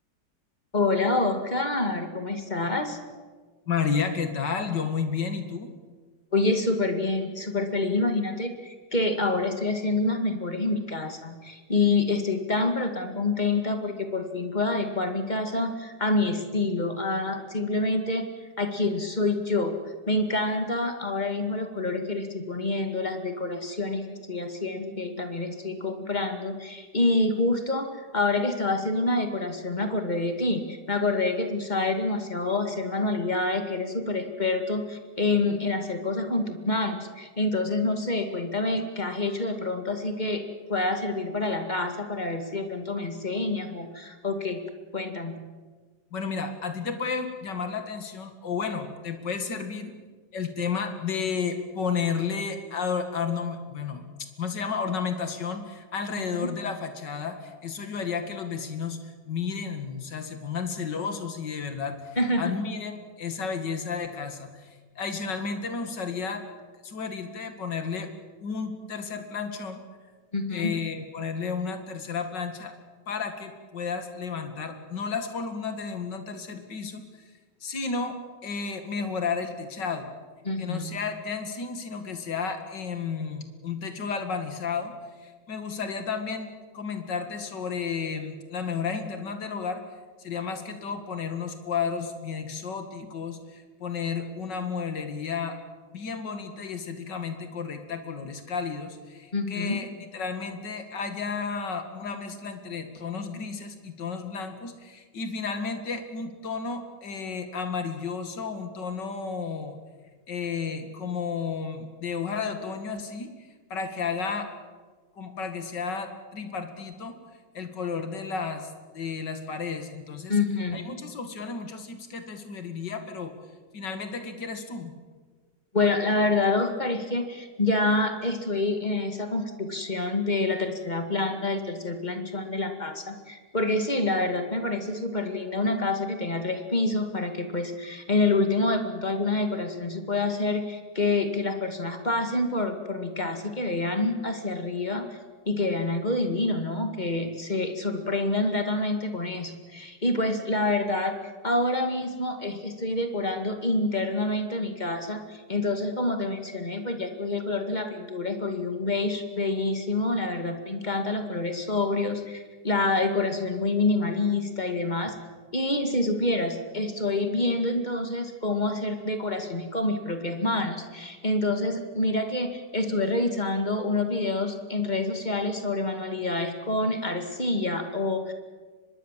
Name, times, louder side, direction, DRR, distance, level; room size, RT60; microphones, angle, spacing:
voice 1, 0.7-3.0 6.3-18.2 18.6-19.7 20.1-40.4 40.7-44.6 44.9-45.4 56.3-56.4 62.2-62.5 70.3-70.7 80.4-80.9 99.3-99.8 120.3-120.8 125.7-145.0 145.5-151.1 151.4-165.1 165.5-178.3, left 2 dB, 25° left, 6 dB, 2.3 m, -27 dB
voice 2, 3.7-5.7 46.1-49.9 50.3-54.1 54.4-66.4 66.8-68.1 68.4-69.8 70.5-72.7 73.1-77.2 77.6-78.2 78.4-80.1 80.6-89.8 90.2-95.6 95.9-109.8 110.3-114.5 115.2-117.2 117.5-120.3 120.7-123.3 123.7-124.9, left 5 dB, 70° left, 7 dB, 2.7 m, -32 dB
24.0 x 21.0 x 7.6 m, 1.4 s
omnidirectional pair, 2.0 m